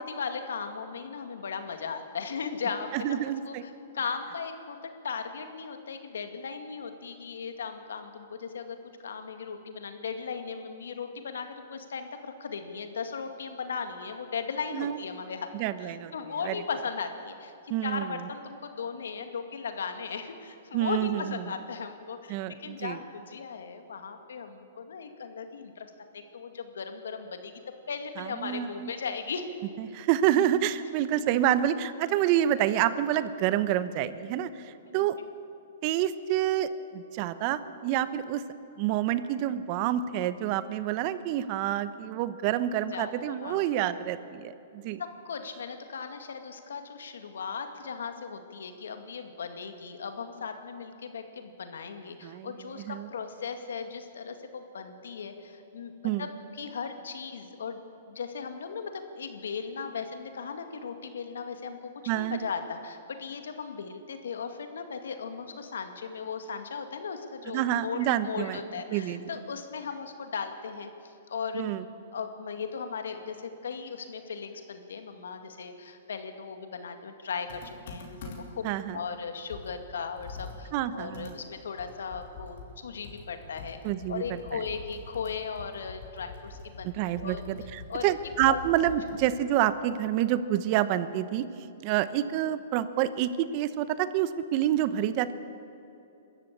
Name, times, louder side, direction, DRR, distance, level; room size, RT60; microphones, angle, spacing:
voice 1, 0.0-15.5 15.8-25.9 26.1-27.5 27.9-29.5 34.9-35.1 42.9-43.8 45.0-55.9 56.2-56.3 56.5-57.8 58.1-61.8 62.1-71.6 72.1-78.6 78.9-83.8 84.1-86.9 87.2-87.4 87.9-88.1 88.5-88.6, left 5 dB, 80° left, 7 dB, 2.1 m, -37 dB
voice 2, 2.9-3.6 14.7-15.0 15.5-16.1 16.4-16.6 17.7-18.1 20.7-21.4 22.3-23.0 28.2-28.9 29.8-35.2 35.8-38.4 38.8-45.0 52.2-53.1 56.0-56.3 62.1-62.4 67.5-68.6 68.9-69.3 71.5-71.8 78.6-79.0 80.7-81.4 83.8-84.6 87.0-91.5 91.8-95.3, right 11 dB, 45° right, 14 dB, 1.0 m, -28 dB
Computer keyboard, 77.5-78.7 79.1-79.2 79.5-82.8 83.0-89.5, left 3 dB, 60° left, 4.4 m, -45 dB
22.5 x 13.5 x 8.4 m, 2.8 s
hypercardioid pair, 130°, 0 cm